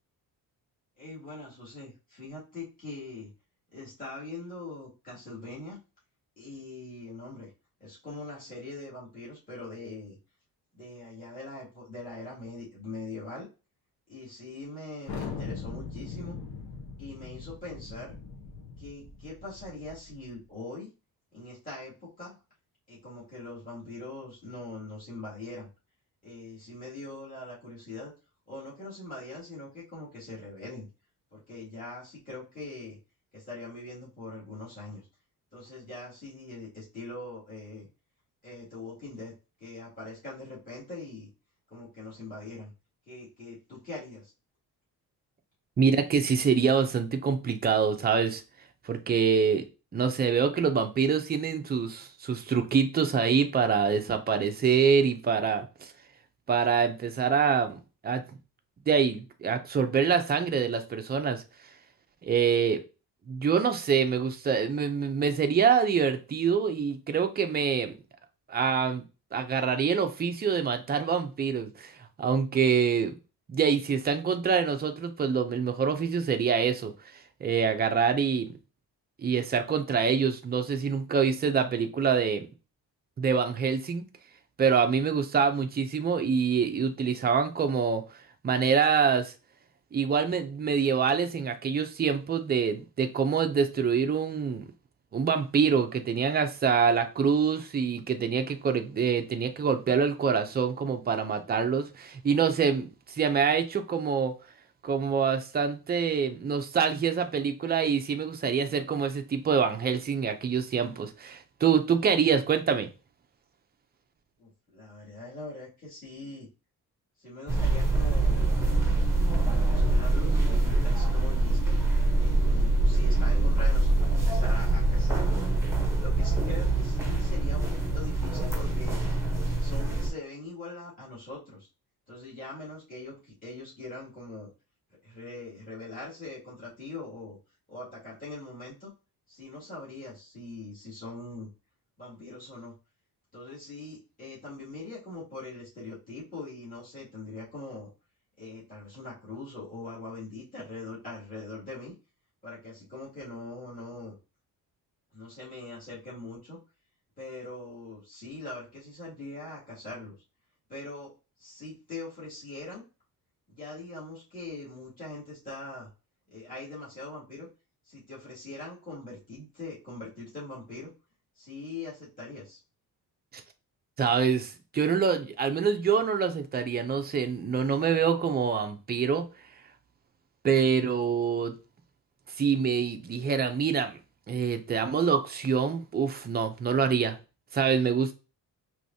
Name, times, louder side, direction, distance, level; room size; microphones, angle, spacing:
voice 1, 1.0-3.3 3.7-5.8 6.4-7.5 7.8-10.2 10.7-13.5 14.1-16.4 17.0-18.1 18.8-20.9 21.3-22.4 22.9-25.7 26.2-28.1 28.5-30.9 31.3-33.0 33.3-35.1 35.5-37.9 38.4-39.3 39.6-41.3 41.7-42.7 43.1-44.3 114.4-116.5 117.2-118.8 119.3-121.8 122.2-129.0 129.6-131.7 132.1-134.5 135.0-137.4 137.7-138.9 139.3-141.5 142.0-142.7 143.3-147.9 148.4-151.9 152.4-154.2 155.1-156.6 157.2-160.1 160.7-161.1 161.4-162.9 163.5-165.9 166.3-167.5 167.8-170.9 171.4-172.6, left 2 dB, 20° left, 2.1 m, -42 dB
Thunder, 15.1-20.2, left 5 dB, 75° left, 1.1 m, -40 dB
voice 2, 45.8-48.4 48.8-49.6 49.9-55.9 56.5-58.2 58.9-61.4 62.2-62.8 63.3-67.9 68.5-69.0 69.3-71.9 72.2-73.1 73.5-76.9 77.4-78.5 79.2-82.5 83.2-84.0 84.6-88.0 88.4-89.3 89.9-94.7 95.1-104.3 104.8-112.9 174.0-179.3 180.4-181.5 182.4-184.0 184.3-187.2 187.5-188.1, right 6 dB, 25° right, 0.4 m, -25 dB
sound 1, 117.5-130.1, right 2 dB, 5° right, 0.8 m, -24 dB
4.8 x 3.1 x 2.7 m
cardioid pair, 170°, 38 cm